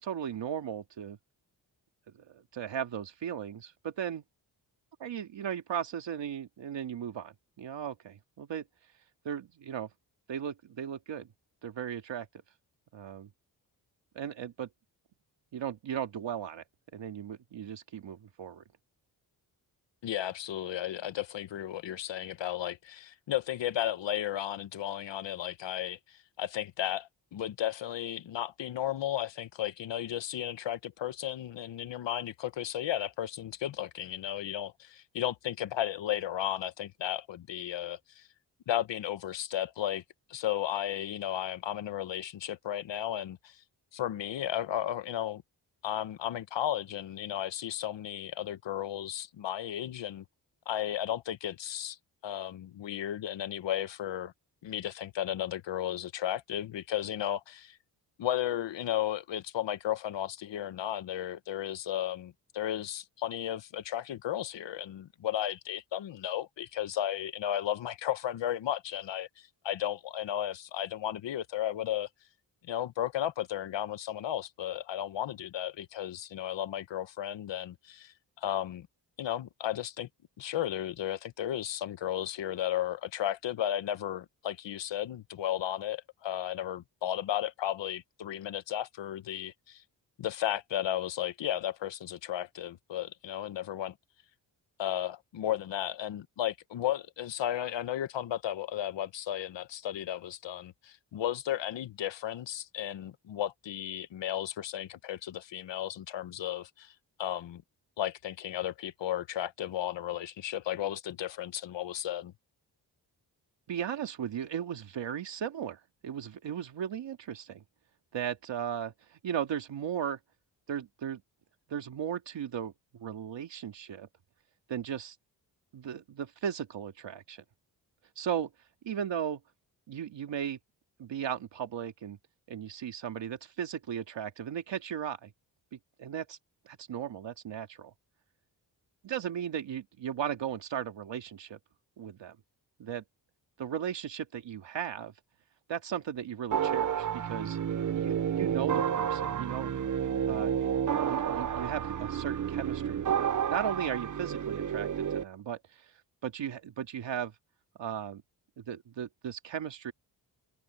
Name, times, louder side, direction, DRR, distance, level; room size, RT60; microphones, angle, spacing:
voice 1, 0.0-1.2 2.1-4.2 5.0-8.7 9.2-9.9 10.3-11.3 11.6-12.3 12.9-13.3 14.1-14.7 15.5-16.6 16.9-18.6 113.7-117.6 118.1-120.2 120.7-121.2 121.7-124.1 124.7-125.2 125.7-127.4 128.2-128.5 128.8-129.4 129.9-130.6 131.0-132.2 132.5-135.3 135.7-136.4 136.7-137.9 139.0-141.6 142.0-142.4 142.8-143.0 143.6-145.1 145.7-147.6 147.9-149.7 150.3-150.5 151.1-155.9 156.2-157.3 157.8-158.2 158.6-159.9, right 9 dB, 85° right, 2.1 m, -36 dB
voice 2, 20.0-38.3 38.7-40.0 40.3-43.6 43.9-45.4 45.8-50.2 50.7-52.0 52.2-54.3 54.6-57.8 58.2-72.1 72.6-78.9 79.2-80.1 80.4-89.8 90.2-93.9 94.8-106.9 107.2-107.6 108.0-112.3, left 11 dB, 80° left, 1.1 m, -34 dB
sound 1, 146.5-155.2, right 9 dB, 45° right, 0.7 m, -30 dB
open air
cardioid pair, 85°, 43 cm